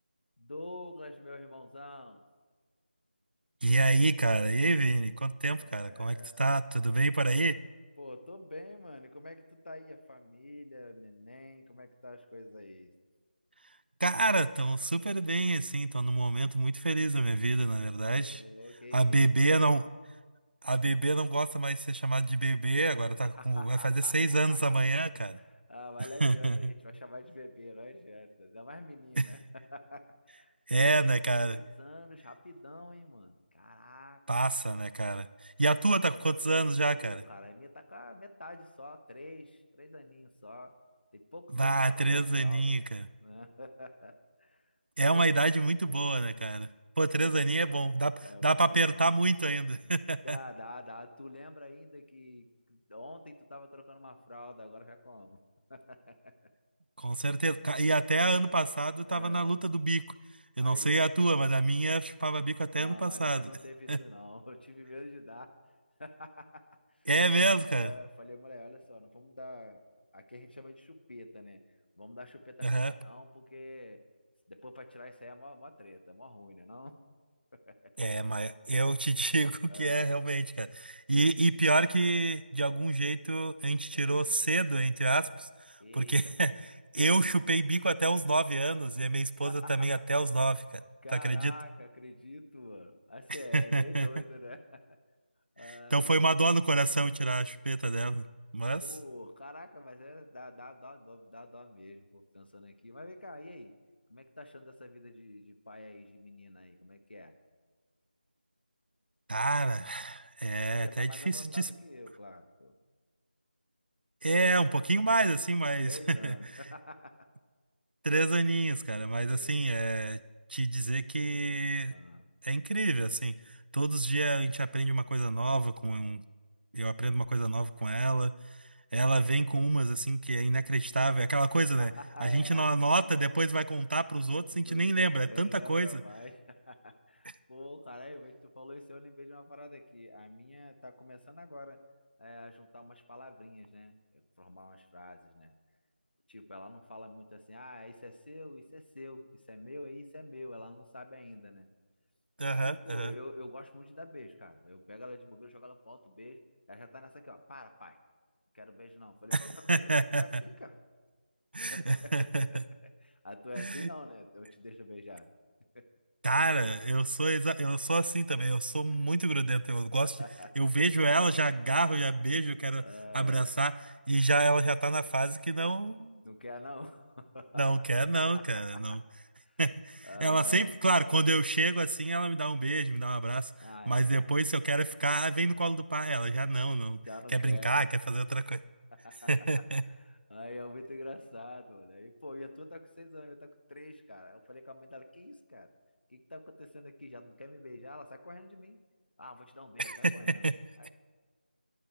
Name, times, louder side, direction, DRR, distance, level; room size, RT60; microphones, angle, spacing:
voice 1, 0.4-2.2 5.6-6.6 8.0-12.9 18.0-19.7 23.4-24.6 25.5-31.0 31.4-34.4 35.6-35.8 36.9-40.8 41.1-42.7 43.2-44.6 45.0-45.6 47.1-47.8 48.2-49.0 50.2-55.4 55.7-56.3 59.1-59.5 60.6-61.1 62.7-65.5 66.0-67.1 67.5-69.8 70.1-71.6 72.0-74.0 74.5-77.0 77.5-77.9 79.7-80.2 83.9-84.3 85.8-86.3 89.1-89.9 91.0-95.0 95.6-96.2 98.8-103.7 104.1-107.3 110.8-112.7 115.8-117.3 119.2-119.5 121.9-122.2 131.8-132.7 134.5-134.9 135.2-141.8 142.2-145.5 146.3-151.7 152.5-156.4 156.7-158.0 158.5-160.8 161.7-165.3 165.7-165.9 168.9-169.0 170.0-170.7 172.8-173.5 176.2-177.8 178.1-179.0 179.4-179.6 180.0-180.7 183.6-184.3 187.0-187.9 188.9-189.5 190.0-195.7 196.1-198.8 199.2-200.5 200.8-201.0, left 1 dB, 70° left, 8 dB, 1.1 m, -47 dB
voice 2, 3.6-7.6 14.0-18.4 18.9-19.8 20.6-25.4 26.2-26.7 29.2-29.3 30.7-31.6 34.3-35.3 35.6-37.2 41.5-43.0 45.0-46.7 47.0-48.1 48.4-50.4 57.0-60.0 60.6-63.5 63.9-64.0 67.1-67.9 72.6-72.9 78.0-85.5 85.9-86.5 86.9-90.8 91.1-91.5 93.5-94.1 95.9-98.3 98.5-98.8 109.3-111.7 114.2-116.4 118.0-120.2 120.5-121.9 122.4-123.4 123.7-126.2 126.7-128.3 128.9-131.9 132.2-136.0 152.4-153.1 159.3-160.4 161.5-162.6 163.6-163.9 166.2-170.1 170.6-172.8 173.1-173.7 174.1-176.2 177.6-179.0 179.6-183.5 183.9-187.0 187.3-188.6 189.3-189.8 199.8-200.1 200.4-200.5, right 2 dB, 65° right, 16 dB, 0.5 m, -28 dB
11.5 x 9.6 x 4.6 m, 1.4 s
figure-of-eight pair, 165°, 6 cm